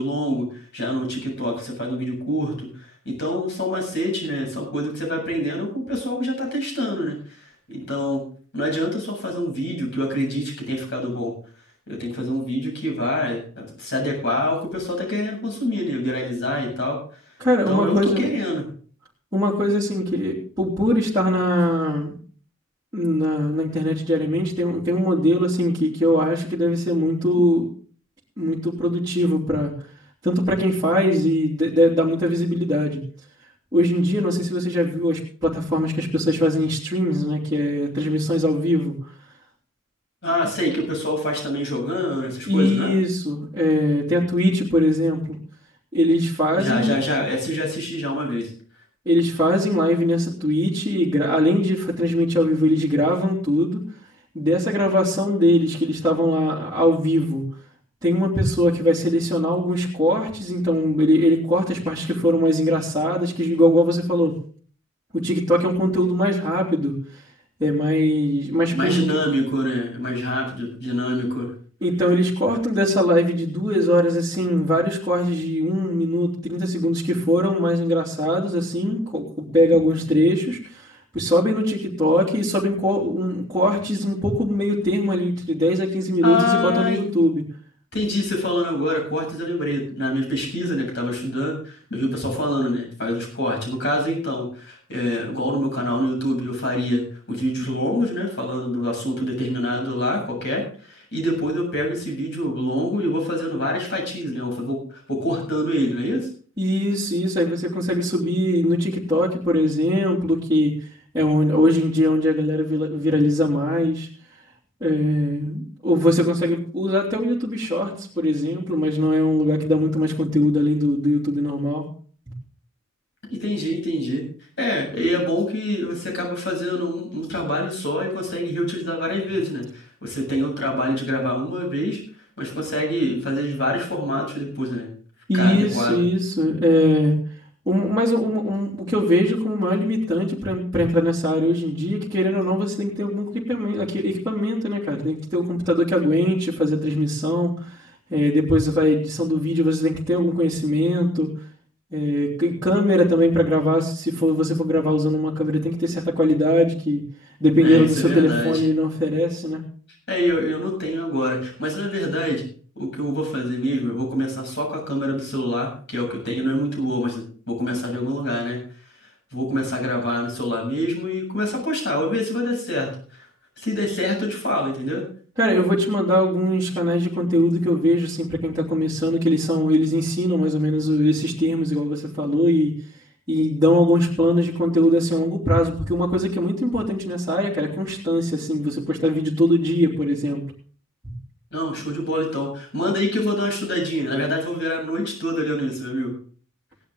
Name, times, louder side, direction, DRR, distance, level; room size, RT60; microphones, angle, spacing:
voice 1, 0.0-8.2 8.5-11.3 11.9-17.0 17.7-18.6 40.2-42.9 46.6-48.5 68.7-71.5 86.2-87.0 87.9-106.3 123.3-124.3 124.6-132.0 132.4-134.9 135.3-136.0 157.6-158.6 160.1-162.4 162.8-168.6 169.3-173.3 173.6-175.0 191.5-196.1, left 1 dB, 55° left, 1 dB, 7.6 m, -25 dB
voice 2, 17.4-18.3 19.3-22.1 22.9-27.7 28.4-29.7 30.2-33.0 33.7-39.0 42.5-45.4 45.9-46.9 49.0-53.8 54.3-57.4 58.0-64.3 65.1-67.0 67.6-69.0 71.8-80.6 81.1-87.4 106.6-110.7 111.1-114.1 114.8-121.8 135.3-137.1 137.7-147.5 148.1-151.3 151.9-157.0 157.4-159.6 175.4-182.7 183.3-190.4 191.0-191.2, left 1 dB, 20° right, -8 dB, 3.3 m, -21 dB
18.0 x 11.5 x 3.8 m, 0.43 s
head